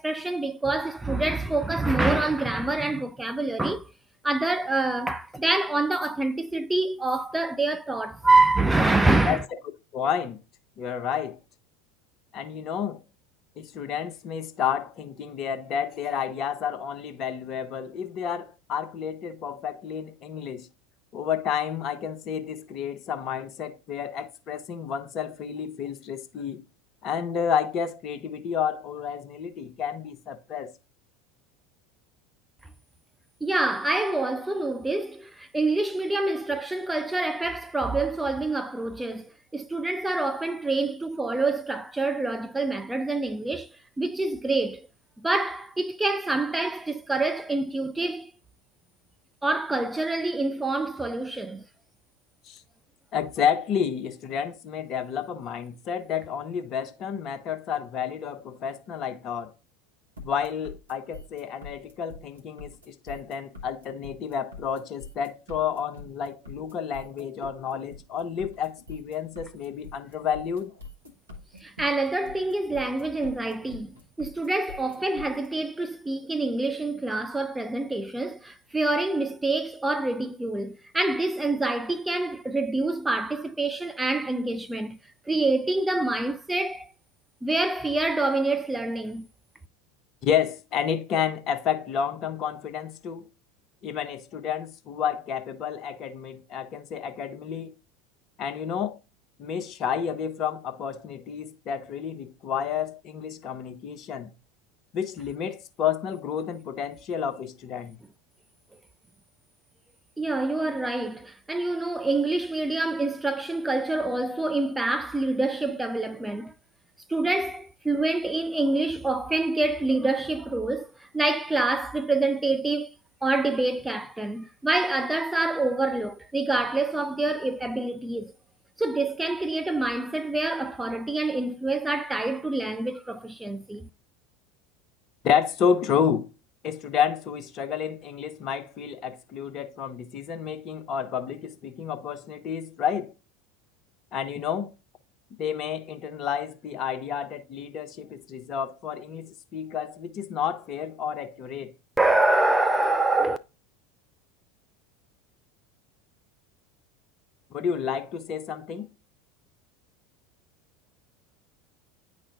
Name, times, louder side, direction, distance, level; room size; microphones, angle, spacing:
voice 1, 0.0-3.9 4.2-9.4 33.4-43.7 44.0-44.9 45.2-48.3 49.4-51.7 71.6-85.0 85.3-86.9 87.4-89.3 110.2-116.5 117.1-122.9 123.2-128.3 128.8-133.9 152.0-153.4, right 2 dB, 10° right, 0.4 m, -26 dB
voice 2, 9.9-10.4 10.8-11.4 12.3-13.0 13.6-20.7 21.1-26.6 27.0-30.7 52.5-52.6 53.1-59.5 60.2-70.7 90.2-93.2 93.8-97.7 98.4-99.0 99.4-104.3 104.9-108.0 135.2-136.3 136.6-143.1 144.1-144.7 145.4-151.7 157.5-158.9, left 8 dB, 40° left, 0.8 m, -30 dB
sound 1, 60.2-75.5, left 3 dB, 85° right, 1.4 m, -44 dB
9.9 x 4.2 x 2.5 m
figure-of-eight pair, 75°, 0 cm